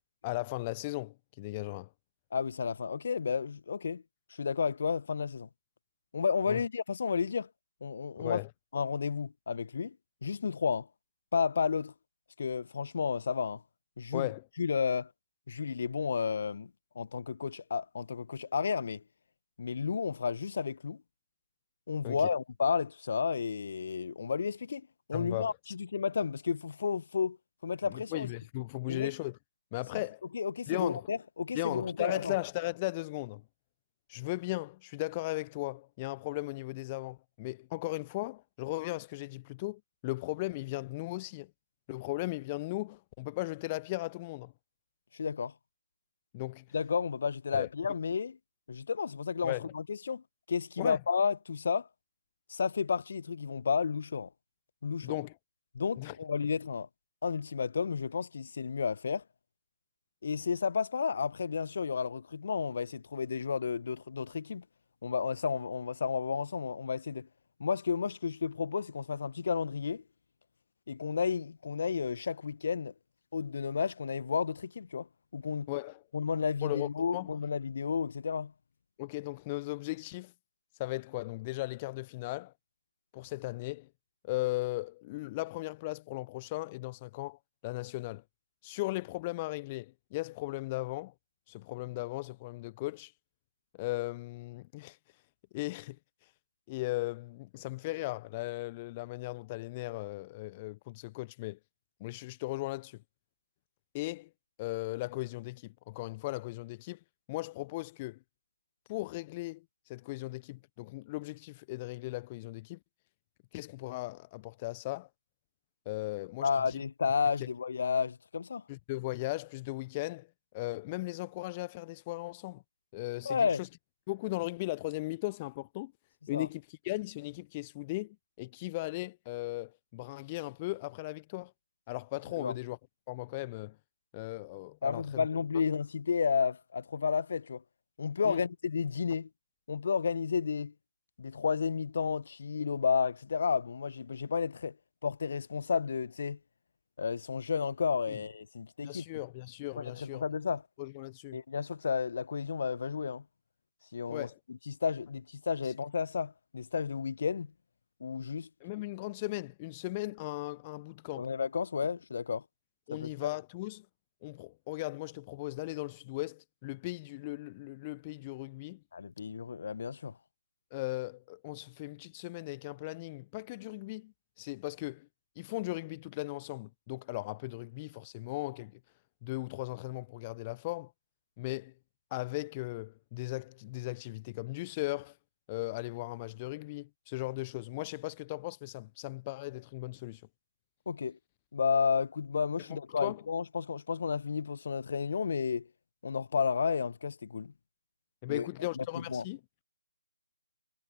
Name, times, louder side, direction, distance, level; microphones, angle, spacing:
voice 1, 0.2-1.9 6.5-6.6 8.2-8.5 14.1-14.4 22.0-22.2 25.1-25.5 27.8-29.4 29.7-30.2 30.7-31.0 31.5-33.4 34.1-41.5 41.9-44.5 46.3-46.6 47.5-47.7 49.4-49.7 50.8-51.0 55.0-55.3 55.9-56.1 75.7-76.0 76.6-77.3 79.0-80.3 80.8-82.5 83.1-83.9 84.2-88.2 88.6-91.1 91.5-93.1 93.8-95.0 95.5-96.0 96.7-101.6 102.0-103.0 103.9-104.3 104.6-107.0 107.3-108.2 108.9-109.6 109.9-112.8 113.5-115.1 115.9-116.8 117.4-117.5 118.7-120.3 120.5-122.6 122.9-123.7 124.1-125.9 126.3-131.5 131.9-132.8 133.1-133.7 134.1-135.3 138.2-138.4 148.8-150.2 150.8-151.4 154.1-154.4 155.6-155.7 158.6-161.3 162.9-163.8 164.2-168.8 170.7-175.1 175.4-178.7 179.2-180.9 181.4-181.7 182.1-185.1 185.5-190.2 192.7-193.2 198.2-199.4, left 19 dB, 20° left, 1.0 m, -37 dB
voice 2, 2.3-4.0 4.4-5.5 6.1-7.5 7.8-8.4 8.7-10.0 10.2-10.9 11.3-11.9 12.4-13.6 14.0-14.3 14.6-15.1 15.5-16.7 16.9-19.0 19.6-21.0 21.9-27.4 27.6-28.3 28.9-29.1 30.3-32.3 45.1-45.5 46.7-48.4 48.7-51.9 52.5-54.3 54.8-55.2 55.7-56.9 57.2-59.2 60.2-64.6 65.0-67.3 67.6-70.0 70.9-72.9 73.3-75.1 75.3-75.7 76.1-78.5 116.4-118.6 123.2-123.6 126.3-126.5 132.4-132.5 134.8-137.6 138.0-139.3 139.7-140.7 141.2-144.7 145.0-146.4 147.0-149.0 149.8-150.6 151.3-153.2 153.9-157.5 158.0-158.5 161.2-162.4 162.9-163.3 168.9-170.1 190.9-191.2 191.5-195.7 196.0-197.5 198.3-198.5 198.7-199.2, left 6 dB, 45° left, 1.3 m, -32 dB
figure-of-eight pair, 150°, 0 cm